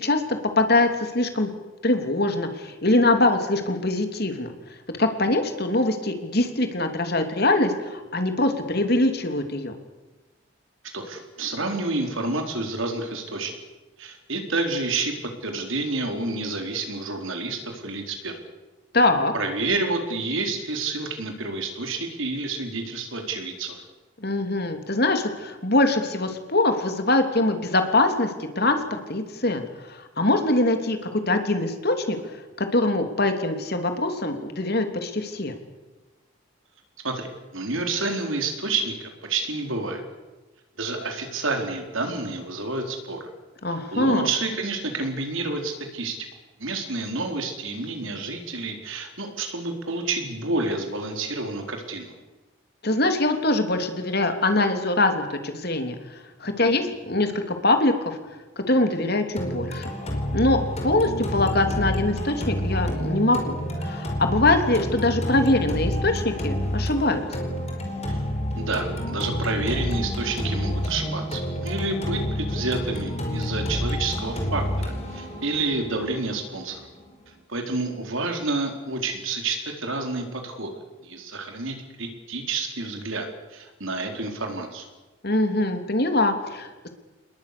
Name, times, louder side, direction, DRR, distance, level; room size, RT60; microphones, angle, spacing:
voice 1, 0.0-1.5 1.8-4.5 5.0-9.7 18.9-19.3 24.2-32.2 32.6-35.5 43.6-44.3 52.8-58.2 58.6-59.9 60.3-63.5 63.8-67.2 85.2-86.9, left 2 dB, 50° left, 6 dB, 3.0 m, -23 dB
voice 2, 10.9-13.6 14.0-18.4 19.3-23.8 37.0-37.3 37.5-40.0 40.8-43.3 43.9-46.2 46.6-52.1 68.1-68.2 68.6-76.8 77.5-84.9, right 3 dB, 75° right, 4 dB, 4.3 m, -29 dB
sound 1, 59.4-77.3, equal, 30° left, 4.5 m, -29 dB
29.0 x 21.0 x 6.9 m, 1.2 s
head